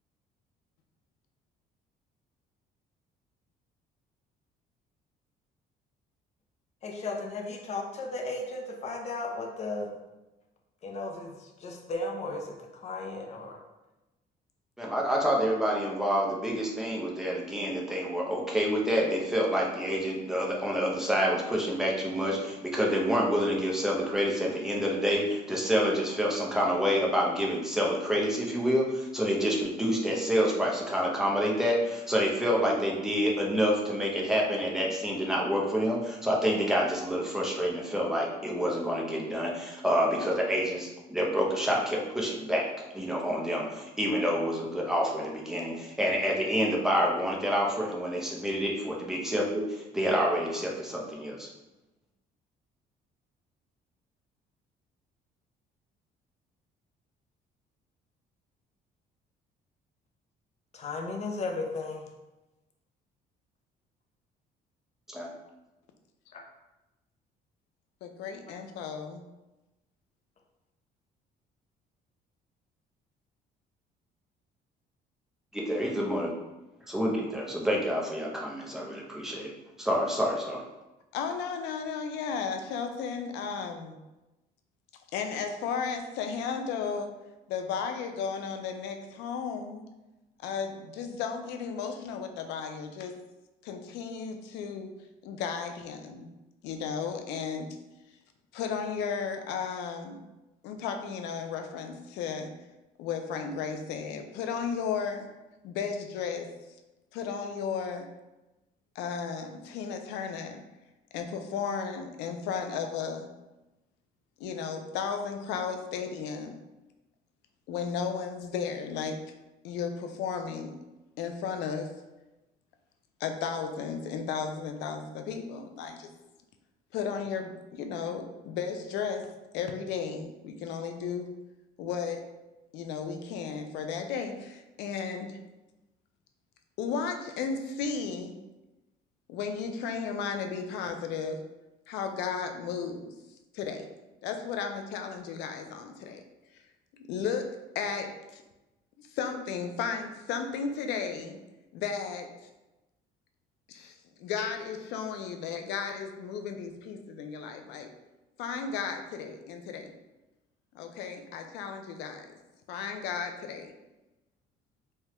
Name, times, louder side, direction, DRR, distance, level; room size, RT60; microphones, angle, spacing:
voice 1, 6.8-9.9 10.8-13.6 60.7-62.1 66.3-66.5, left 2 dB, 40° left, 2 dB, 0.6 m, -35 dB
voice 2, 14.8-51.5 65.1-65.3 75.5-76.3 76.9-79.5 79.8-80.6, equal, 5° right, -3 dB, 0.6 m, -28 dB
voice 3, 68.0-69.2 81.1-84.0 85.1-87.2 87.5-89.8 90.4-93.2 93.6-94.9 95.2-96.3 96.6-97.8 98.5-100.2 100.6-102.5 103.0-105.4 105.6-106.5 107.1-108.1 109.0-110.6 111.1-113.3 114.4-116.6 117.7-119.3 119.6-120.8 121.2-121.9 123.2-126.1 126.9-131.4 131.8-132.3 132.7-135.4 136.8-138.4 139.3-141.4 141.9-143.1 143.5-144.0 144.2-146.2 147.1-148.4 149.0-151.4 151.7-152.3 153.7-153.9 154.2-157.9 158.4-160.0 160.7-162.3 162.7-163.7, left 6 dB, 85° left, 6 dB, 0.4 m, -34 dB
3.3 x 2.2 x 2.9 m, 1.0 s
cardioid pair, 110°, 17 cm